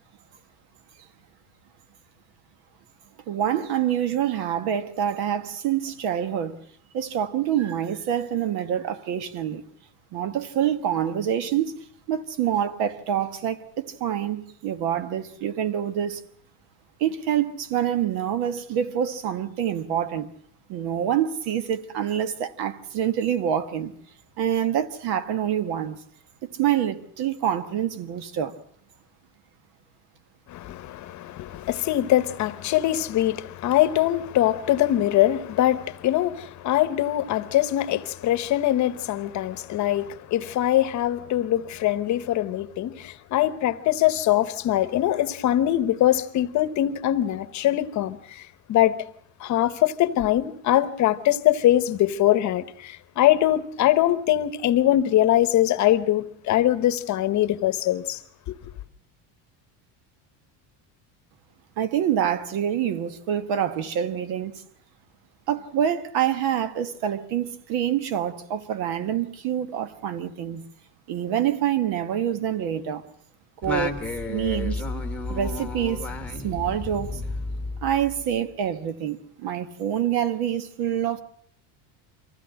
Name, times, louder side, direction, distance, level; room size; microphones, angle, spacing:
voice 1, 3.3-6.6 6.9-9.6 10.1-11.8 12.1-16.2 17.0-20.3 20.7-23.9 24.4-26.0 26.4-28.6 61.8-64.6 65.5-70.6 71.1-73.0 73.6-74.0 74.3-74.8 75.3-76.1 76.4-77.2 77.8-81.2, right 10 dB, 60° right, 1.4 m, -26 dB
voice 2, 30.5-48.4 48.7-49.0 49.4-58.2 58.5-58.6, left 13 dB, 40° left, 0.9 m, -22 dB
Singing, 73.6-78.4, left 2 dB, 5° left, 1.3 m, -31 dB
24.0 x 15.5 x 7.6 m
cardioid pair, 170°, 42 cm